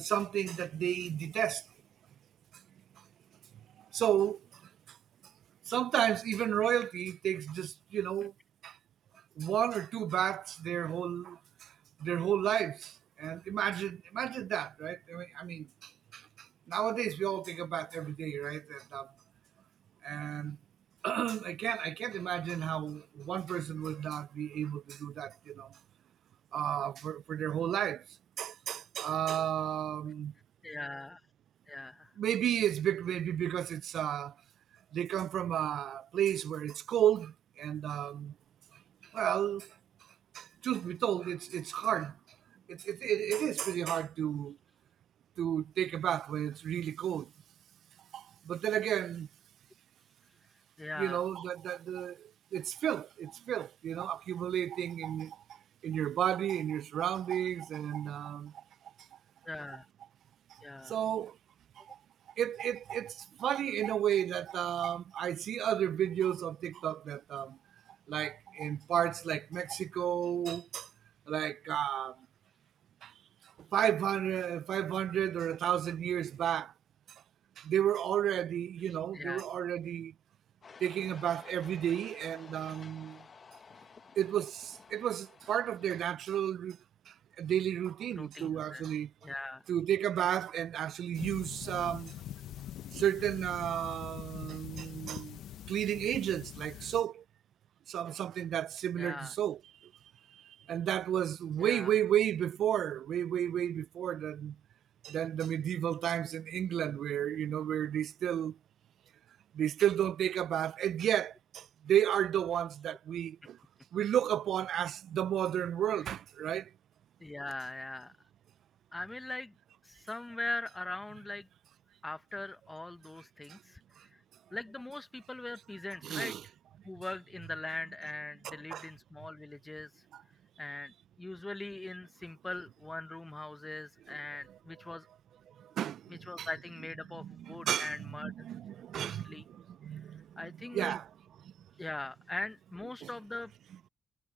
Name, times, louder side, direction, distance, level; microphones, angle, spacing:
voice 1, 0.0-1.6 3.9-4.4 5.7-8.3 8.6-8.7 9.4-11.4 12.0-16.2 16.7-19.1 20.0-20.6 21.0-25.7 26.5-28.0 28.4-30.3 32.2-34.3 34.9-38.3 39.1-39.7 40.3-42.1 42.7-44.6 45.4-47.3 48.1-49.3 51.0-52.2 52.5-55.4 55.8-58.5 60.9-61.3 62.4-67.6 68.1-70.9 71.3-72.2 73.0-73.1 73.7-76.7 77.6-80.1 80.8-83.2 84.2-86.8 87.4-89.1 89.7-92.1 92.9-95.4 95.7-97.2 97.9-99.6 100.7-104.5 105.0-108.5 109.5-113.6 113.9-116.7 126.0-126.4 128.4-128.9 130.1-130.2 135.8-136.5 137.2-137.9 138.2-140.3 140.7-141.1 143.0-143.1, right 10 dB, 80° right, 0.3 m, -32 dB
voice 2, 30.6-31.2 31.7-32.1 50.8-51.2 59.5-59.9 60.6-61.0 79.1-79.5 88.2-88.9 89.2-89.6 99.0-99.3 101.6-101.9 117.2-118.1 118.9-119.5 119.8-121.5 122.0-124.2 124.5-126.4 126.8-130.0 130.6-130.9 131.2-135.1 136.2-138.3 139.0-139.4 139.9-140.0 140.4-140.9 141.8-143.5, left 2 dB, 15° left, 0.7 m, -41 dB
sound 1, 80.6-86.0, left 5 dB, 45° left, 1.1 m, -54 dB
sound 2, 91.1-97.0, left 11 dB, 90° left, 0.5 m, -44 dB
cardioid pair, 100°, 0 cm